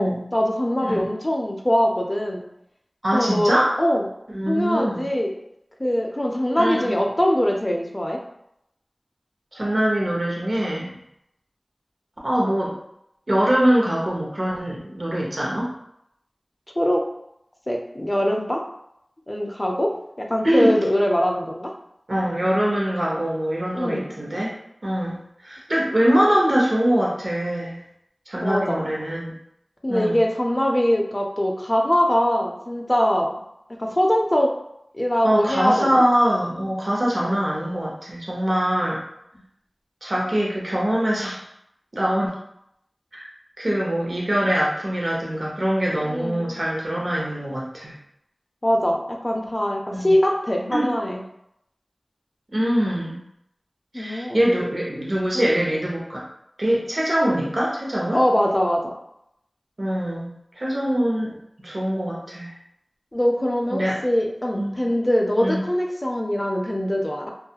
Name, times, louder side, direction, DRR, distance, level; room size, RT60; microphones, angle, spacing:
voice 1, 0.0-2.4 3.1-4.1 4.5-5.3 5.8-8.2 16.8-17.0 17.7-18.6 19.3-21.7 23.8-24.1 28.4-28.9 29.8-33.3 33.7-34.6 34.9-36.0 37.2-37.4 39.3-39.4 46.0-46.5 48.6-51.2 53.9-54.5 55.3-55.5 58.1-59.0 63.1-67.3, equal, 30° left, 1 dB, 0.4 m, -22 dB
voice 2, 3.0-3.7 4.3-5.1 6.5-6.9 9.5-10.9 12.2-12.7 13.3-15.7 20.4-20.7 22.1-24.5 24.8-25.2 25.4-27.8 28.3-29.3 29.9-30.2 35.2-39.0 40.0-41.4 41.9-42.3 43.1-43.2 43.6-48.0 49.9-50.1 50.7-50.9 52.5-53.2 53.9-56.2 56.6-58.2 59.8-60.3 60.6-61.4 61.6-62.5 63.7-64.0 64.5-64.8 65.4-65.6, equal, 75° right, -4 dB, 0.8 m, -23 dB
2.3 x 2.1 x 2.8 m, 0.77 s
wide cardioid pair, 45°, 0 cm